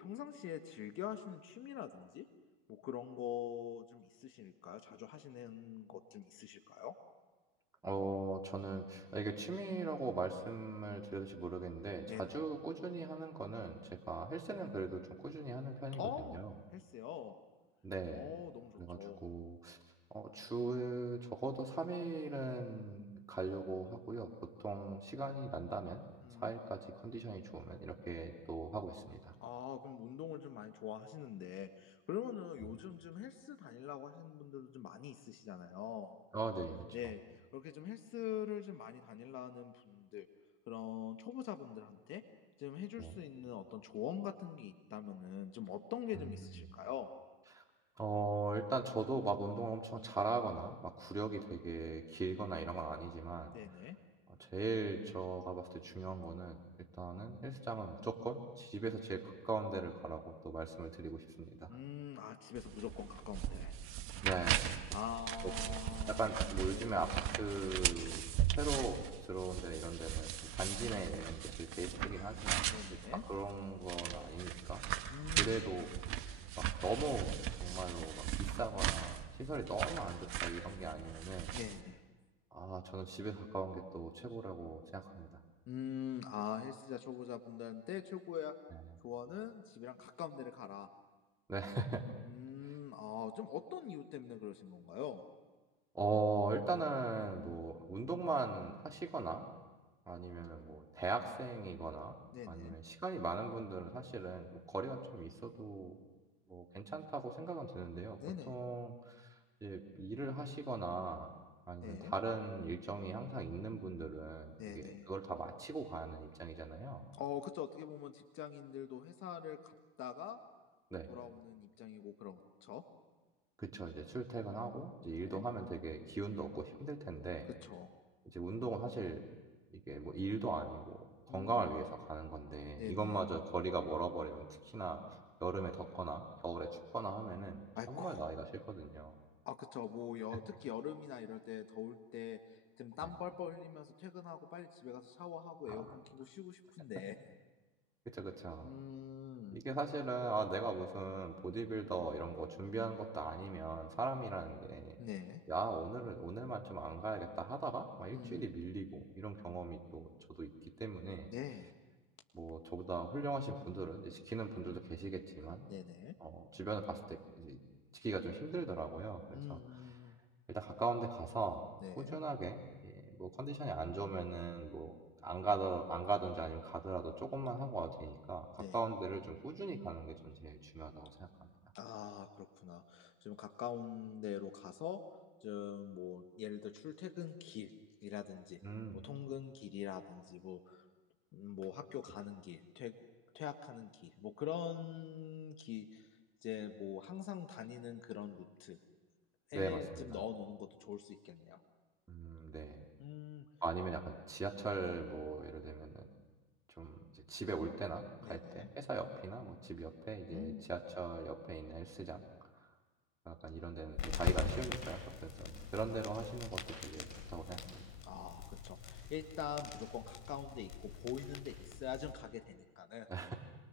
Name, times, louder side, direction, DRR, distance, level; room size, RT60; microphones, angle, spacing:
voice 1, 0.0-2.3 2.7-6.9 12.1-12.3 15.9-17.3 18.1-19.2 26.2-26.5 29.4-36.2 36.9-37.2 37.5-40.3 40.7-42.2 42.6-47.1 53.5-54.0 61.7-63.7 64.9-66.3 66.6-67.2 72.7-73.2 75.1-75.5 81.5-82.0 85.7-88.5 89.0-90.9 92.2-95.2 102.3-102.7 108.2-108.5 111.8-112.1 114.6-115.1 117.1-120.4 120.9-122.8 125.1-125.4 127.6-127.9 131.3-131.6 132.8-133.2 137.7-138.2 139.4-147.2 148.6-149.6 155.0-155.4 158.1-158.4 161.3-161.7 165.7-166.1 169.3-170.2 171.8-172.2 178.6-178.8 181.7-185.0 185.4-187.7 188.0-188.6 188.9-190.9 191.3-193.0 193.3-196.1 196.4-198.8 199.5-201.6 203.0-203.5 208.2-208.7 210.3-210.7 218.0-223.1, left 11 dB, 45° left, 8 dB, 1.6 m, -45 dB
voice 2, 7.8-16.5 17.8-18.3 18.8-19.8 20.1-26.1 26.3-29.3 36.3-36.8 43.0-43.2 46.1-46.6 47.5-47.6 48.0-53.5 54.4-61.8 64.2-64.7 65.4-65.5 66.1-74.9 75.3-75.9 76.6-81.6 82.5-85.4 91.5-92.0 92.6-92.8 95.9-99.5 100.1-102.2 102.5-106.0 106.5-108.2 108.5-109.3 109.6-111.3 111.7-117.0 120.9-121.1 123.6-127.5 128.2-129.3 129.7-135.0 135.4-139.1 143.0-143.1 145.7-146.0 148.0-148.7 149.5-155.0 155.5-160.5 160.8-161.3 162.3-165.7 166.2-167.6 167.9-169.9 170.5-171.6 172.0-174.9 175.2-181.5 188.6-189.0 199.5-200.2 202.1-202.9 203.6-206.1 206.8-212.2 213.2-217.8 223.1-223.3, right 3 dB, 10° right, 2 dB, 3.1 m, -40 dB
sound 1, 62.5-81.8, right 12 dB, 45° right, 1.6 m, -39 dB
sound 2, 214.0-222.1, left 6 dB, 70° left, 5.8 m, -42 dB
27.0 x 26.0 x 6.6 m, 1.2 s
hypercardioid pair, 110°, 29 cm